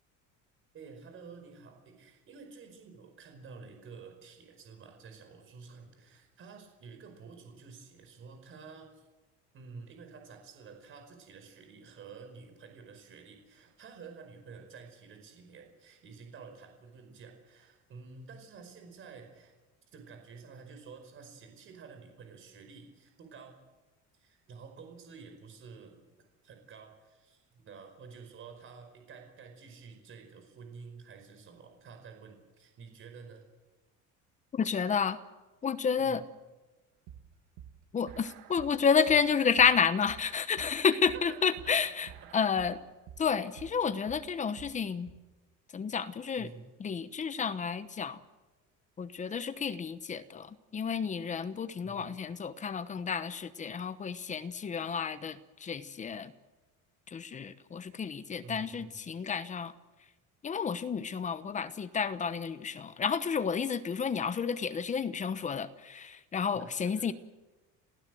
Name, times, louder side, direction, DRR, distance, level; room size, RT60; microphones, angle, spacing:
voice 1, 0.7-9.1 9.5-19.5 19.9-23.6 24.2-26.0 26.4-33.4 36.0-36.2 39.6-39.7 41.0-42.3 46.4-46.7 51.8-52.1 58.4-59.0 66.5-67.1, right 5 dB, 40° right, 4 dB, 5.2 m, -50 dB
voice 2, 34.5-35.2 35.6-36.2 37.9-42.1 42.3-42.8 43.2-45.1 45.7-46.5 46.8-48.2 49.0-56.3 57.1-59.7 60.4-67.1, left 6 dB, 25° left, 12 dB, 1.0 m, -30 dB
sound 1, 37.1-45.1, right 9 dB, 70° right, 2.2 m, -50 dB
28.5 x 15.5 x 7.8 m, 1.2 s
cardioid pair, 155°, 32 cm